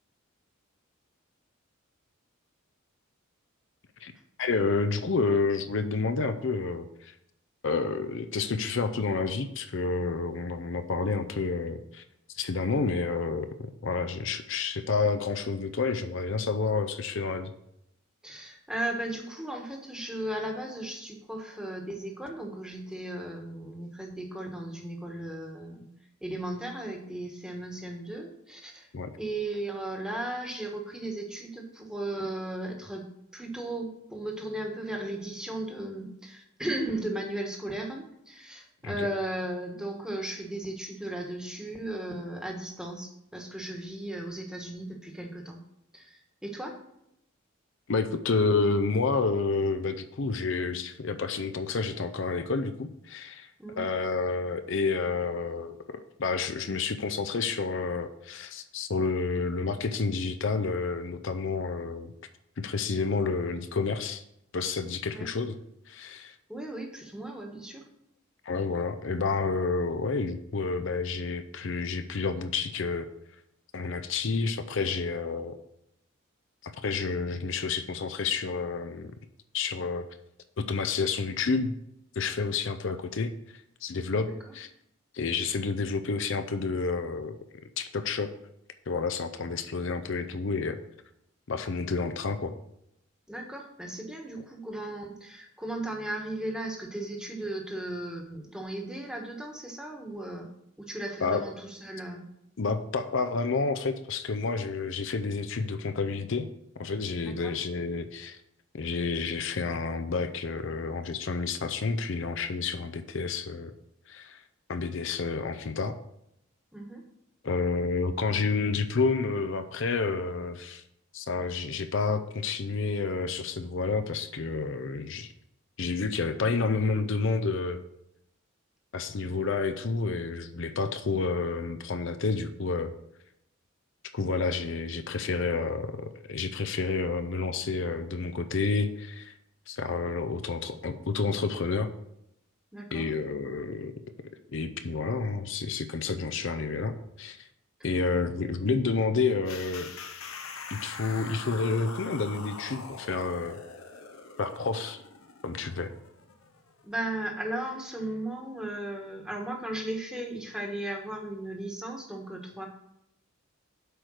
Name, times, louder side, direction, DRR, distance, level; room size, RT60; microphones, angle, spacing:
voice 1, 4.4-7.1 7.6-12.0 12.3-17.5 28.9-29.1 38.8-39.1 47.9-53.5 53.8-62.1 62.6-64.2 64.5-65.6 65.9-66.4 68.4-73.1 73.7-75.6 76.6-79.1 79.5-80.1 80.6-81.7 82.2-84.7 85.1-87.4 87.8-88.3 88.9-90.8 91.5-92.5 101.2-101.4 102.6-106.5 106.8-108.4 108.7-113.7 114.1-114.4 114.7-115.9 117.4-120.8 121.1-125.3 125.8-127.8 128.9-132.9 134.1-139.3 139.7-141.9 142.9-143.9 144.5-147.5 147.8-149.9 150.7-153.6 154.4-155.0 155.4-155.9, left 4 dB, 60° left, 10 dB, 0.5 m, -29 dB
voice 2, 18.2-25.8 26.2-28.9 29.2-33.0 33.3-45.6 45.9-46.8 53.6-53.9 65.1-65.3 66.5-67.8 84.2-84.4 93.3-100.5 100.8-102.2 107.2-107.5 116.7-117.0 142.7-143.1 156.8-162.7, right 1 dB, 5° right, 1 dB, 1.3 m, -36 dB
sound 1, 149.5-157.0, left 5 dB, 80° left, 0.8 m, -43 dB
7.8 x 4.9 x 6.3 m, 0.78 s
head